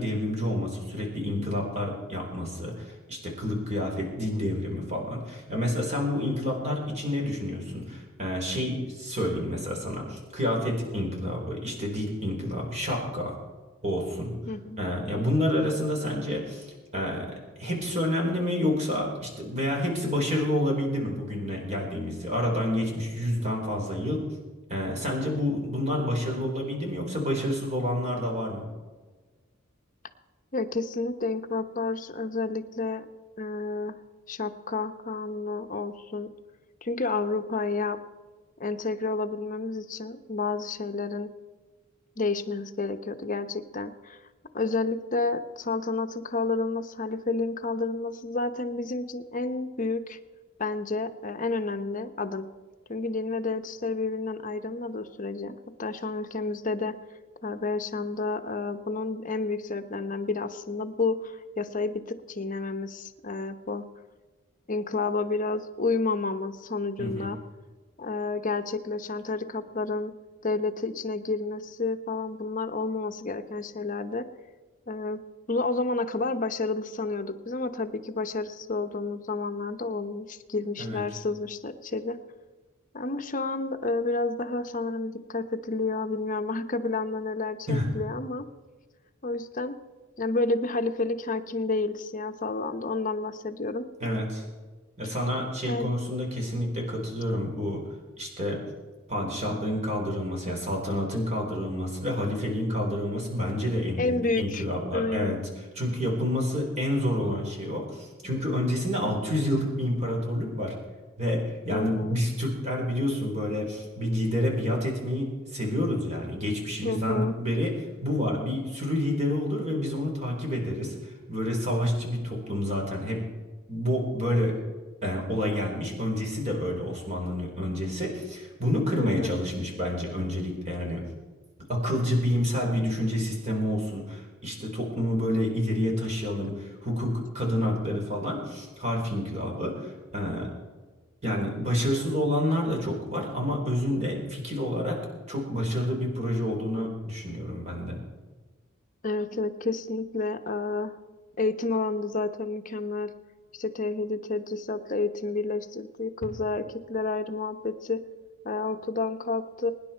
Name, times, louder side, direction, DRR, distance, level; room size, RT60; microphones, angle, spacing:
voice 1, 0.0-13.4 13.8-14.4 14.8-24.2 24.7-28.7 67.0-67.3 80.8-81.0 87.7-87.9 94.0-94.4 95.0-97.8 98.2-98.6 99.1-105.4 105.8-110.7 111.2-115.3 115.5-117.7 118.0-123.2 123.7-124.5 125.0-131.0 131.7-140.5 141.2-145.0 145.3-148.0, left 1 dB, 35° right, 0 dB, 4.3 m, -29 dB
voice 2, 14.5-14.8 30.5-33.1 33.4-34.0 34.3-36.3 36.8-38.0 38.6-41.3 42.2-44.2 44.5-50.2 50.6-52.5 52.9-57.0 57.4-63.9 64.7-67.4 68.0-70.1 70.4-74.3 74.9-75.2 75.5-82.2 82.9-88.4 89.2-89.8 90.2-93.9 95.7-95.9 104.0-104.6 104.9-105.4 111.7-112.2 116.8-117.3 129.0-129.3 149.0-150.9 151.4-153.1 153.5-158.0 158.4-159.7, left 3 dB, 40° left, 8 dB, 0.9 m, -30 dB
23.0 x 10.5 x 4.5 m, 1.3 s
head